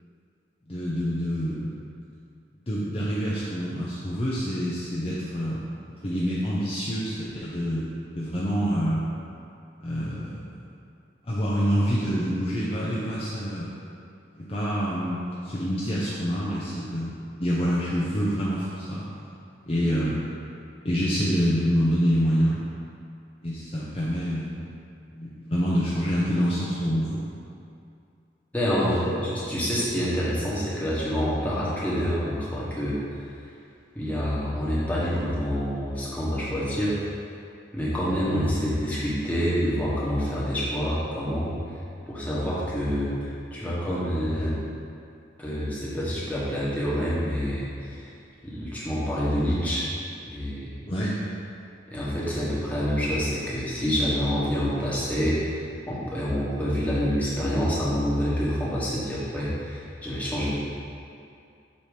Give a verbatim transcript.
de, de, de, de, d'arriver à ce qu'on, à ce qu'on veut, c'est, c'est d'être, euh, entre guillemets, ambitieux, c'est-à-dire de, de vraiment euh, euh, avoir une envie de, de bouger, et pas, et pas, se, et pas se limiter à ce qu'on a, et c'est de dire voilà, je veux vraiment faire ça, et, euh, et j'essaie de, de m'en donner les moyens, et ça me permet vraiment de changer un peu dans le sens où on veut. D'ailleurs, tu sais, ce qui est intéressant, c'est que là, tu m'en parles toutes les deux, on croit que il y a, on n'est pas libre dans ce qu'on va choisir, mais quand même, on essaie de discuter, de voir comment faire des choix, comment, pour savoir que, tu vois, comme, euh, euh, je sais pas si tu peux appeler un théorème, mais tu m'en parlais de Nietzsche, et, ouais. Et en fait, c'est à peu près la même chose, c'est que si j'avais envie de remplacer, on peut, on peut vivre la même expérience, à un moment donné, on va se dire, ouais, je vais changer.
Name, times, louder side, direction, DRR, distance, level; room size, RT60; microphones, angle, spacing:
voice 1, 0.7-1.7 2.7-5.6 6.0-7.9 8.1-9.1 9.8-10.5 11.2-13.7 14.4-19.0 19.7-20.2 20.8-22.6 23.4-24.7 25.1-27.2 50.9-51.2, equal, 30° left, -7 dB, 0.7 m, -26 dB
voice 2, 28.5-33.3 33.9-37.0 37.7-41.8 42.1-44.6 45.4-48.1 48.4-49.9 50.3-50.7 51.9-60.5, equal, 10° left, -8 dB, 1.3 m, -27 dB
8.3 x 3.0 x 5.0 m, 2.5 s
head